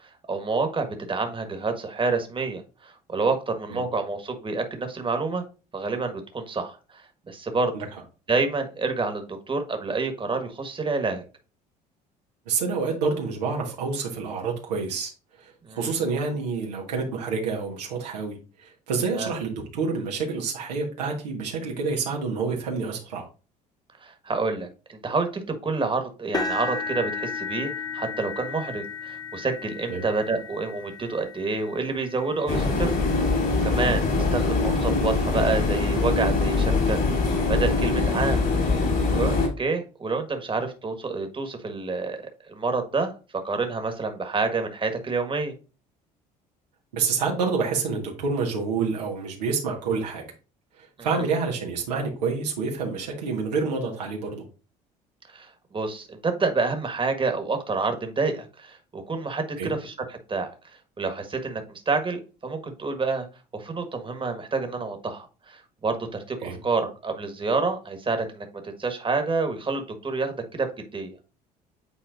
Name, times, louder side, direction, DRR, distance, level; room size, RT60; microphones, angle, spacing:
voice 1, 0.0-5.4 5.7-7.7 8.3-11.2 15.6-15.9 19.1-19.3 24.0-33.0 33.6-34.0 34.3-38.4 39.1-42.2 42.5-43.1 43.4-45.5 55.3-60.5 61.0-63.3 63.5-70.7 70.9-71.1, right 3 dB, 25° right, 6 dB, 1.5 m, -28 dB
voice 2, 12.5-15.1 15.4-15.5 15.8-23.2 29.9-30.1 34.2-34.4 46.9-50.2 50.8-54.4 59.6-59.7 66.4-66.6, right 4 dB, 85° right, 0 dB, 1.4 m, -28 dB
sound 1, 26.3-34.4 35.0-35.2 35.7-35.8 37.2-37.3, left 4 dB, 20° left, 1.0 m, -35 dB
sound 2, 32.5-39.5, left 3 dB, 50° left, 2.9 m, -23 dB
8.9 x 4.2 x 2.6 m, 0.34 s
hypercardioid pair, 60°, 21 cm